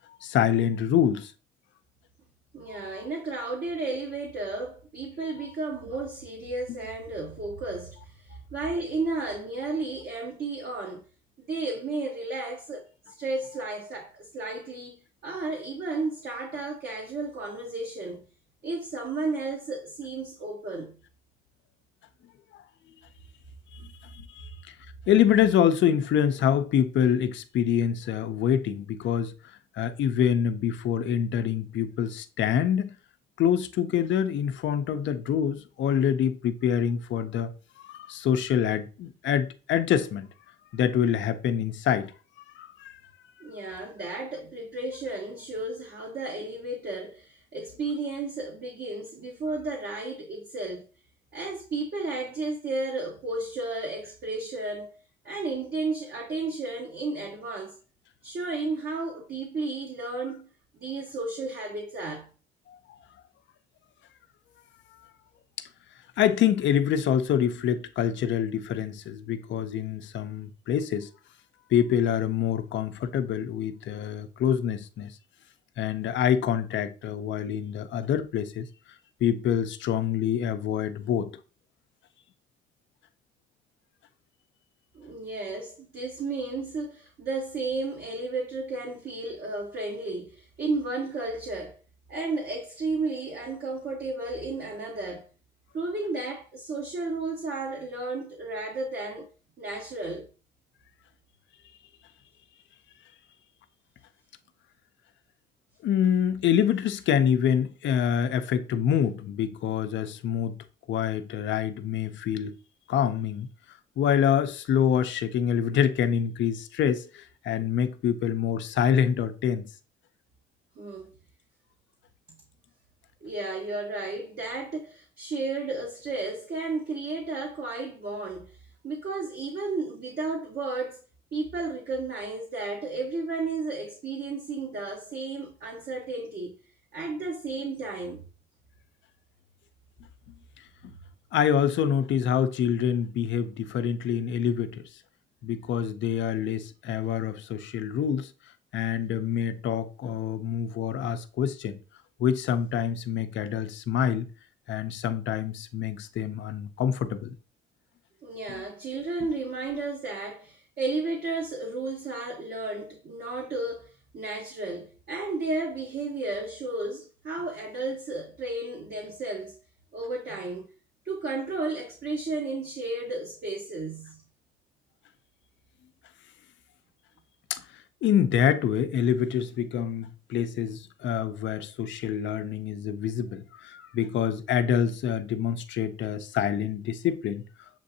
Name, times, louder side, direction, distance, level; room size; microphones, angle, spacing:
voice 1, 0.2-1.3 2.8-2.9 22.5-22.6 24.0-24.7 25.1-32.9 33.4-40.3 40.7-42.1 42.5-43.0 62.7-63.0 66.2-71.1 71.7-75.1 75.8-78.7 79.2-81.3 105.8-110.6 110.9-112.5 112.9-113.5 114.0-119.7 140.8-140.9 141.3-144.8 145.4-148.3 148.7-151.8 152.2-154.3 154.7-157.3 177.5-187.4, left 9 dB, 70° left, 0.5 m, -26 dB
voice 2, 2.5-11.0 11.4-12.8 13.2-18.2 18.6-21.0 43.4-50.8 51.3-54.9 55.2-57.8 58.2-60.5 60.8-62.3 84.9-91.8 92.1-95.2 95.7-99.3 99.6-100.3 120.8-121.1 122.3-122.4 123.2-128.6 128.8-131.0 131.3-136.5 136.9-138.3 158.2-169.5 169.9-170.7 171.0-174.2, right 3 dB, 50° right, 1.0 m, -33 dB
7.2 x 2.5 x 2.7 m
cardioid pair, 90°, 20 cm